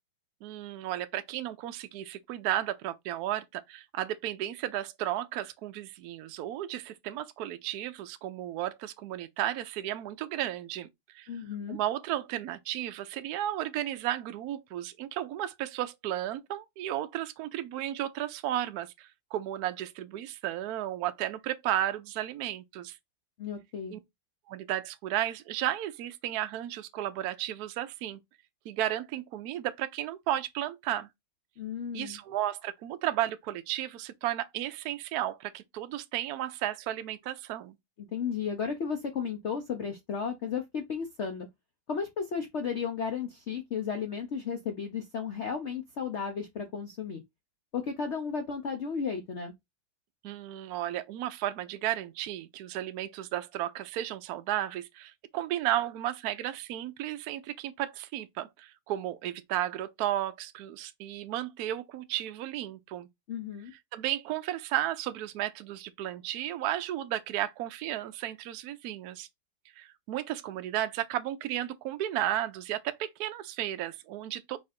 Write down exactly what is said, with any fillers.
Hum, olha, para quem não conseguisse cuidar da própria horta, a dependência das trocas com vizinhos ou de sistemas coletivos, como hortas comunitárias, seria muito grande. Uhum. Uma outra alternativa seria organizar grupos em que algumas pessoas plantam e outras contribuem de outras formas, como na distribuição ou até no preparo dos alimentos. Em Ok. comunidades rurais já existem arranjos colaborativos assim, que garantem comida para quem não pode plantar. Isso Hum. mostra como o trabalho coletivo se torna essencial para que todos tenham acesso à alimentação. Entendi. Agora que você comentou sobre as trocas, eu fiquei pensando, como as pessoas poderiam garantir que os alimentos recebidos são realmente saudáveis para consumir? Porque cada um vai plantar de um jeito, né? Hum, olha, uma forma de garantir que os alimentos das trocas sejam saudáveis é combinar algumas regras simples entre quem participa, como evitar agrotóxicos e manter o cultivo limpo. Uhum. Também conversar sobre os métodos de plantio ajuda a criar confiança entre os vizinhos. Muitas comunidades acabam criando combinados e até pequenas feiras, onde todos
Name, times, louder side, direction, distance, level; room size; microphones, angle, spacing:
voice 1, 0.4-10.9 11.1-11.3 11.7-23.0 23.9-24.0 24.5-28.2 28.6-31.1 31.9-37.8 50.2-63.1 63.9-69.3 69.8-74.6, right 13 dB, 70° right, 0.9 m, -33 dB
voice 2, 11.3-11.8 23.4-23.9 31.6-32.2 38.0-41.5 41.9-47.2 47.7-49.5 63.3-63.7, left 6 dB, 80° left, 0.6 m, -34 dB
4.9 x 2.5 x 4.1 m
omnidirectional pair, 2.2 m